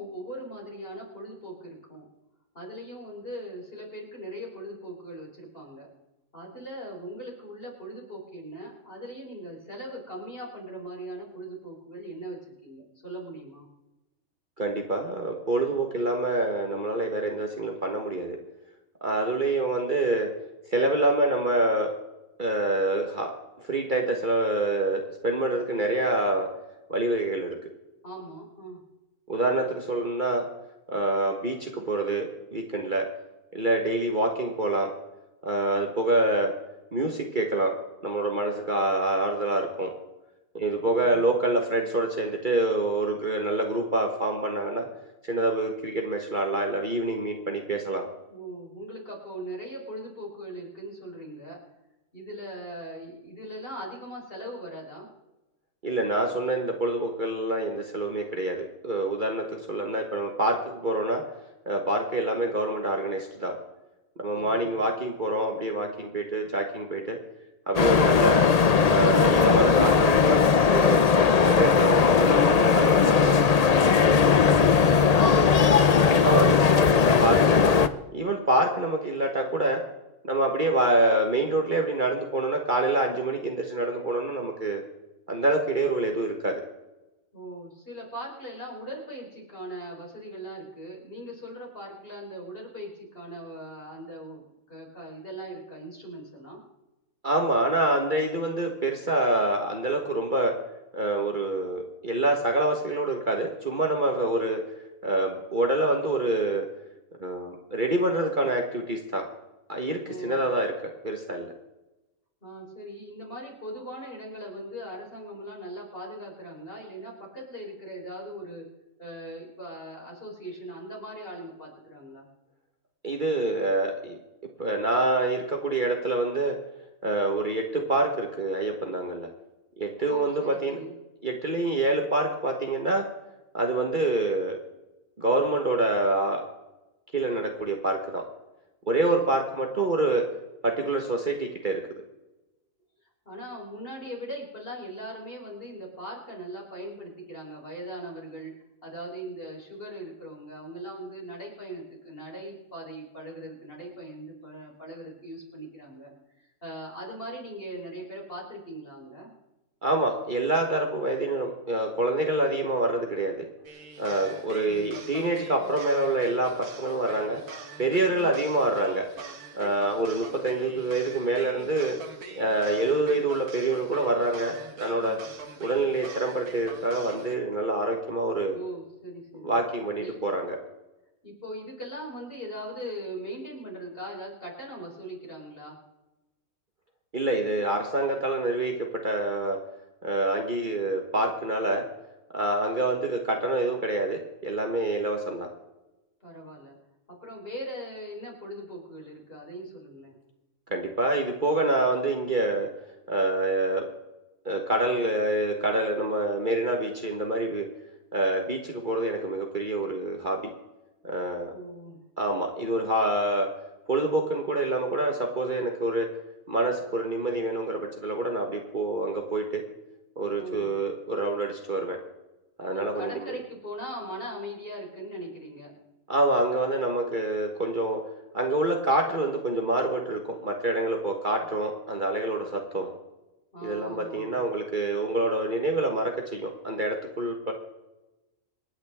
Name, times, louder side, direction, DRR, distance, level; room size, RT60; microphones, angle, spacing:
voice 1, 0.0-2.0 2.5-5.9 6.3-13.7 28.0-28.8 40.8-41.2 48.3-51.6 52.1-55.1 64.3-64.9 73.7-75.7 87.3-94.4 94.7-96.6 110.1-110.5 112.4-118.6 119.0-122.3 130.0-130.9 131.8-132.0 139.2-139.3 143.2-148.5 148.8-156.1 156.4-159.3 164.6-165.0 175.6-175.7 178.5-179.6 180.0-180.2 181.2-185.8 196.2-196.8 197.1-200.2 211.5-212.0 220.3-220.7 222.7-225.7 233.5-234.5, right 1 dB, 40° left, -1 dB, 4.6 m, -40 dB
voice 2, 14.6-18.4 19.0-20.3 20.7-21.9 22.4-23.3 23.6-26.5 26.9-27.6 29.3-30.5 30.9-33.1 33.5-34.9 35.4-36.5 36.9-37.7 38.0-39.9 40.5-44.9 45.2-48.1 55.8-61.2 61.7-63.6 64.2-67.2 67.7-68.5 68.9-71.0 71.4-73.4 76.2-77.7 78.1-79.8 80.2-84.8 85.3-86.6 97.2-100.5 100.9-104.6 105.0-106.7 107.2-109.3 109.7-110.7 111.0-111.5 123.0-124.2 124.6-126.6 127.0-129.3 129.8-130.8 131.2-133.1 133.5-134.6 135.2-136.4 137.1-138.2 138.9-140.2 140.6-141.8 159.8-163.4 164.0-167.4 167.8-169.1 169.5-172.0 172.4-175.2 175.6-178.6 179.4-180.6 187.1-189.6 190.0-191.8 192.3-195.5 200.7-202.7 203.1-203.9 204.4-207.7 208.1-210.4 211.0-211.5 212.2-213.5 213.9-216.1 216.5-219.6 220.2-222.0 222.6-223.3 226.1-228.0 228.3-232.9 233.6-237.5, right 2 dB, 35° right, 1 dB, 1.6 m, -26 dB
sound 1, 67.7-77.9, left 6 dB, 55° left, 0.4 m, -19 dB
sound 2, 163.7-177.3, right 4 dB, 80° right, 1.8 m, -43 dB
27.0 x 9.9 x 3.7 m, 1.0 s
omnidirectional pair, 1.6 m